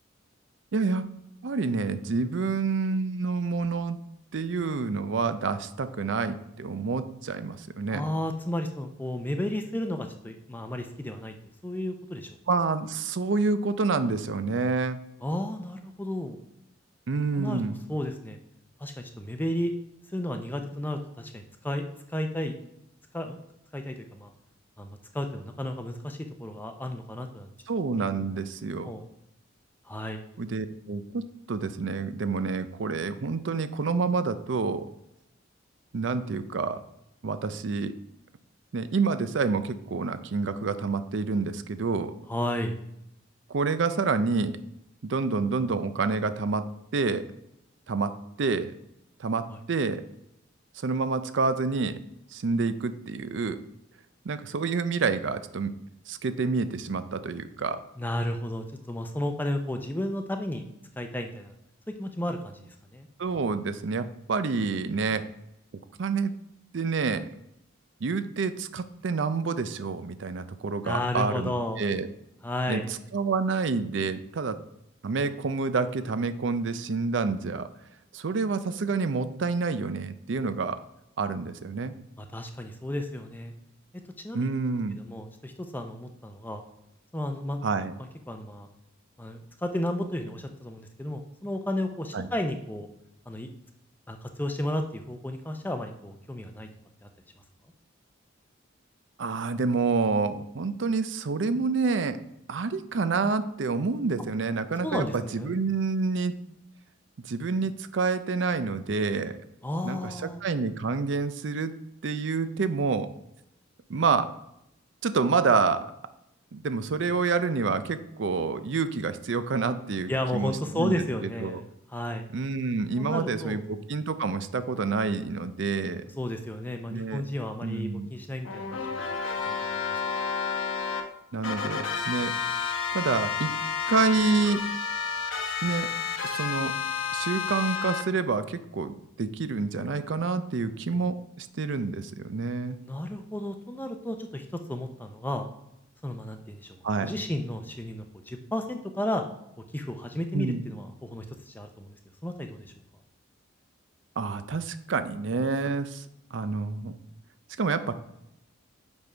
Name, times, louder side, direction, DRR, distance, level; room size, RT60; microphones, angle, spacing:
voice 1, 0.7-1.0 1.4-4.0 4.3-8.0 12.5-15.0 17.1-17.7 27.7-28.9 30.4-34.8 35.9-36.8 37.2-37.9 38.7-42.1 43.5-44.6 45.0-46.6 46.9-47.3 47.9-48.1 48.4-48.7 49.2-50.0 50.8-52.0 52.3-53.6 54.3-55.7 56.1-57.8 63.2-65.2 66.0-66.3 66.7-67.3 68.0-72.1 72.7-72.8 73.1-74.6 75.0-77.7 78.1-80.8 81.2-81.9 84.3-85.0 87.6-87.9 92.1-92.3 99.2-102.2 102.5-106.3 107.2-109.4 109.8-111.7 112.0-113.1 113.9-114.3 115.0-115.9 116.5-121.0 121.2-121.6 122.3-126.0 126.9-127.2 127.6-128.1 131.3-132.3 132.9-133.5 133.9-134.6 135.6-135.9 136.2-136.7 137.1-142.8 146.8-147.1 150.3-150.6 154.2-156.0 156.3-157.0 157.6-157.9, right 4 dB, 70° right, 12 dB, 0.5 m, -28 dB
voice 2, 7.9-11.3 11.6-12.3 15.2-16.4 17.4-18.4 18.8-19.7 20.1-22.5 23.1-23.4 23.7-24.3 24.8-27.5 28.1-28.2 28.8-29.1 29.9-30.2 42.3-42.8 49.5-49.6 58.0-60.7 61.0-61.5 62.0-63.1 70.8-71.8 72.4-72.9 82.2-83.5 84.2-84.5 84.9-86.6 87.1-87.6 88.3-88.7 89.2-92.9 93.3-93.5 94.1-96.7 97.0-97.1 104.8-105.5 109.6-110.4 120.1-122.2 123.0-123.6 126.2-129.1 129.5-130.0 142.8-145.5 146.0-146.7 147.0-149.2 149.7-152.7, left 1 dB, 10° left, 5 dB, 0.6 m, -33 dB
sound 1, 128.4-131.0 131.4-138.0, left 6 dB, 80° left, 1.1 m, -30 dB
6.1 x 5.4 x 5.0 m, 0.81 s
head